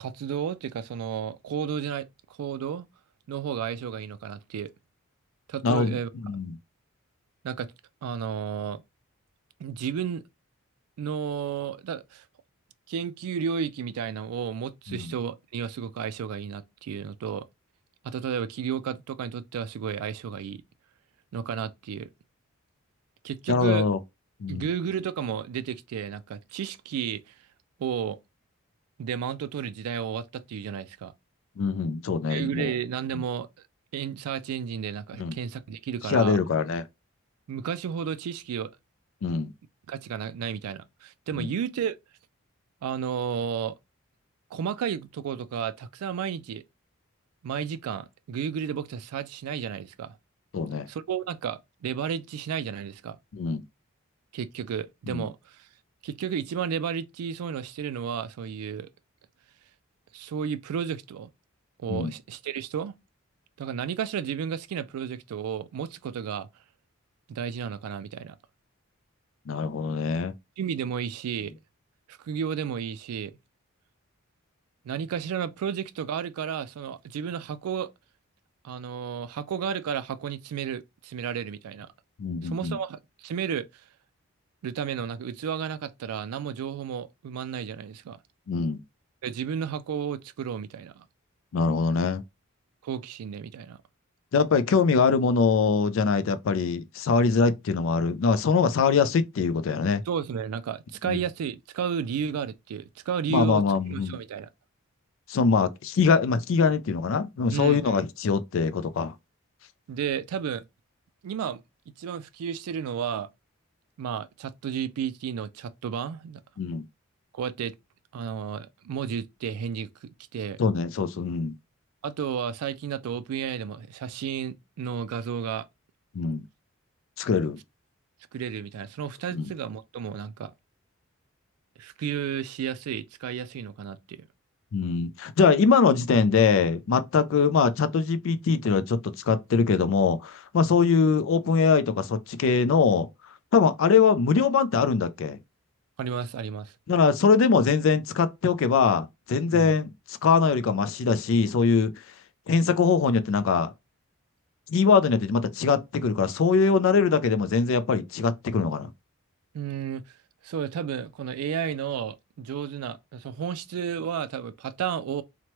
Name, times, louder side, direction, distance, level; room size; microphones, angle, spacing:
voice 1, 0.0-2.1 2.4-2.9 3.3-4.7 5.5-6.1 7.4-7.7 8.0-8.8 9.6-10.2 11.0-12.2 12.9-17.4 18.0-20.6 21.3-22.1 23.2-23.8 24.5-27.2 27.8-28.2 29.0-31.1 32.3-33.5 33.9-36.4 37.5-38.7 39.9-42.0 42.8-43.8 44.5-46.6 47.4-50.2 50.9-53.2 54.3-55.6 56.0-58.9 60.1-61.3 61.8-62.9 63.6-66.5 67.3-68.4 70.6-71.5 72.1-73.4 74.8-77.9 78.6-81.9 82.4-83.7 84.6-88.2 89.2-91.0 92.8-93.8 100.1-103.6 103.9-104.5 107.5-108.0 109.9-110.6 111.2-111.6 112.0-113.3 114.0-116.4 117.3-117.8 118.1-120.6 122.0-125.7 128.3-130.5 131.8-134.3 146.0-146.7 149.5-149.7 159.5-160.0 160.4-165.2, right 7 dB, 90° right, 0.3 m, -32 dB
voice 2, 5.6-6.0 6.2-6.6 14.9-15.1 23.5-24.0 24.4-24.7 31.6-32.7 35.2-35.4 36.0-36.8 39.2-39.5 41.4-41.5 50.5-50.9 53.3-53.6 55.1-55.3 61.9-62.1 69.5-70.3 82.2-82.8 88.5-88.8 91.5-92.2 94.3-100.0 101.1-101.2 103.3-104.2 105.3-109.1 116.6-116.8 120.6-121.5 126.1-126.4 127.2-127.6 129.3-129.5 134.7-143.1 143.5-145.4 146.9-151.9 152.5-153.7 154.7-158.9, left 5 dB, 65° left, 0.3 m, -23 dB
3.0 x 2.1 x 2.8 m
head